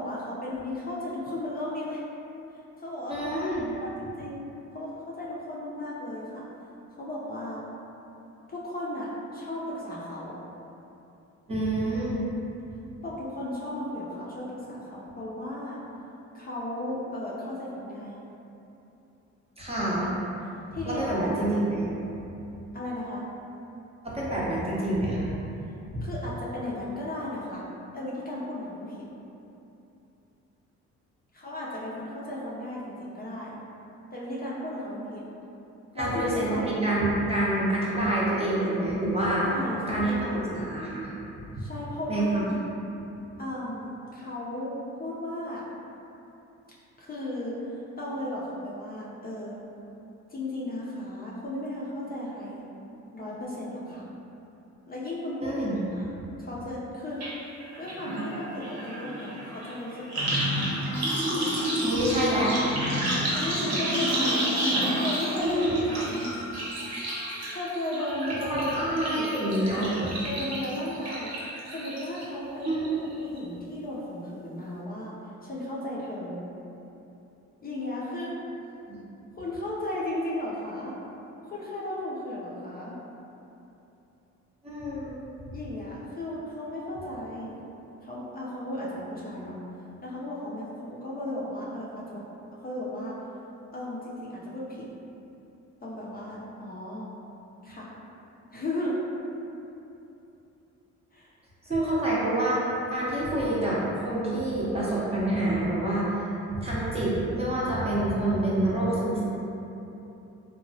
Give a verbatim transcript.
บอกว่าเขาเป็นนี้เข้าใจทุกคนบนโลกนี้ไหมเขาบอกว่าจริงๆเขาเข้าใจทุกคนมากเลยค่ะเขาบอกว่าทุกคนอ่ะชอบปรึกษาเขาอืมบอกทุกคนชอบมาคุยกับเขาชอบปรึกษาเขาเพราะว่าเขาเออเข้าใจคนง่ายค่ะที่เขาเป็นแบบนั้นจริงๆไหมอะไรนะคะเขาเป็นแบบนั้นจริงๆไหมคืออาจจะเป็นอย่างนั้นก็ได้นะคะแต่วิธีการพูดของเขาผิดเขาอาจจะเป็นคนเข้าใจคนง่ายจริงๆก็ได้แต่วิธีการพูดของเขาผิดเราเป็นเซนของการการอธิบายตัวเองถูกไหมหรือว่าการให้คำปรึกษาใช่เพราะว่าเขาพูดว่าคือต้องเลยบอกเขาไปว่าเออจริงๆนะคะคุณไม่มีทางเข้าใจใครร้อยเปอร์เซ็นต์หรอกค่ะและยิ่งคุณพูดอย่างนั้นนะเขาจะคือด้วยความที่เขาเป็นคนที่พูดเนี่ยเขาจะรู้สึกไม่ใช่แล้วอย่างเงี้ยคือคุณเข้าใจจริงๆเหรอคะคุณเคยโดนข่มขืนเหรอคะอืมอย่างเงี้ยคือเขาไม่เข้าใจเขาอ่ะเขาพูดอาจจะเป็นผู้ชายเนาะแล้วเขาบอกเขาไม่เขาก็เลยบอกว่าเอออาจจะเขาเลยบอกว่าเออจริงๆอาจจะพูดผิดต้องแบบว่าอ๋อค่ะซึ่งเข้าใจเพราะว่าการที่คุยกับคนที่ประสบปัญหาหรือว่าทางจิตไม่ว่าจะเป็นคนเป็นโรคซึม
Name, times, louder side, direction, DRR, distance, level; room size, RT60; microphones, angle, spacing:
voice 1, 0.0-2.0 2.8-4.5 4.7-6.5 7.0-7.6 8.5-10.3 13.0-15.8 16.3-18.2 20.7-21.5 22.7-23.3 26.0-27.7 27.9-29.0 31.3-33.6 34.1-35.2 35.9-36.7 39.4-40.6 41.6-42.6 43.4-44.7 45.0-45.6 47.0-49.6 50.3-52.6 53.1-54.1 54.9-55.7 55.9-56.1 56.4-57.2 57.8-60.5 62.4-65.6 65.9-66.4 67.5-68.8 69.1-72.9 73.2-75.1 75.4-76.5 77.6-78.3 79.4-81.0 81.4-83.0 85.5-87.6 88.0-89.6 90.0-92.2 92.6-93.1 93.7-94.9 95.8-97.1 97.6-97.9 98.5-99.0 101.1-101.3 101.7-102.0, left 1 dB, 30° left, -6 dB, 0.5 m, -35 dB
voice 2, 3.1-3.7 11.5-12.2 19.6-20.1 20.9-21.9 24.0-25.3 25.9-26.1 35.9-39.5 39.9-41.1 41.5-41.7 42.1-42.4 55.4-55.8 61.8-62.5 65.4-65.8 68.5-69.9 72.7-72.9 78.9-79.0 84.6-85.1 101.6-102.6 102.9-109.2, right 1 dB, 20° right, -7 dB, 0.6 m, -27 dB
sound 1, 57.2-57.3 57.6-72.2 72.6-73.1 73.4-73.5, equal, 65° right, 0.8 m, -30 dB
2.8 x 2.2 x 2.7 m, 2.9 s
cardioid pair, 90°, 30 cm